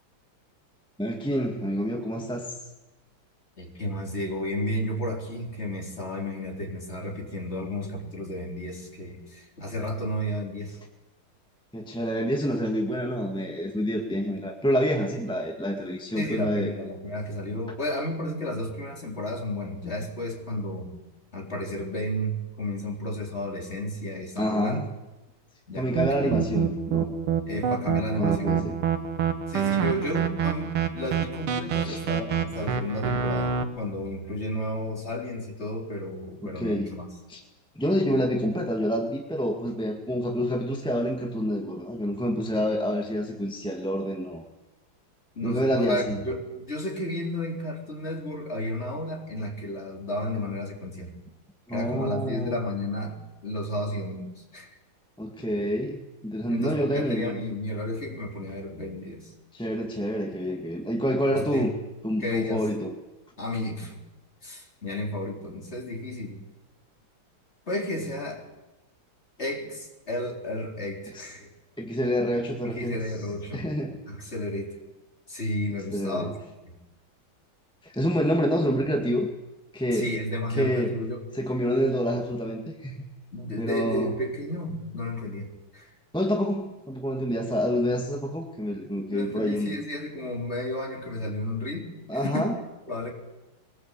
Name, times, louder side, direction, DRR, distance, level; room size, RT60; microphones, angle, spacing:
voice 1, 1.0-2.6 11.7-16.7 24.4-24.9 25.8-27.1 28.2-28.8 31.8-32.0 36.4-36.9 37.3-37.4 37.8-44.4 45.4-46.2 51.7-52.6 55.2-57.4 59.5-61.7 62.0-62.9 71.1-71.3 71.8-73.0 73.5-74.0 75.9-76.3 77.8-79.3 79.7-80.1 80.5-80.9 81.3-82.9 83.6-84.1 86.1-89.8 92.1-92.5, equal, ahead, 2 dB, 1.9 m, -27 dB
voice 2, 3.6-10.8 16.1-20.9 21.3-24.8 25.7-26.7 27.5-28.6 29.5-37.1 45.4-51.1 51.7-54.7 56.5-59.3 61.3-61.7 62.2-62.7 63.4-64.0 64.4-66.4 67.7-68.4 69.4-71.5 72.6-73.6 74.1-74.8 75.3-76.3 76.6-76.7 79.9-81.2 83.3-85.9 89.1-91.9 92.2-92.5 92.9-93.1, left 1 dB, 30° left, 0 dB, 4.3 m, -32 dB
sound 1, 26.0-33.6, right 7 dB, 85° right, 2.2 m, -26 dB
23.0 x 18.5 x 8.4 m, 1.1 s
omnidirectional pair, 2.3 m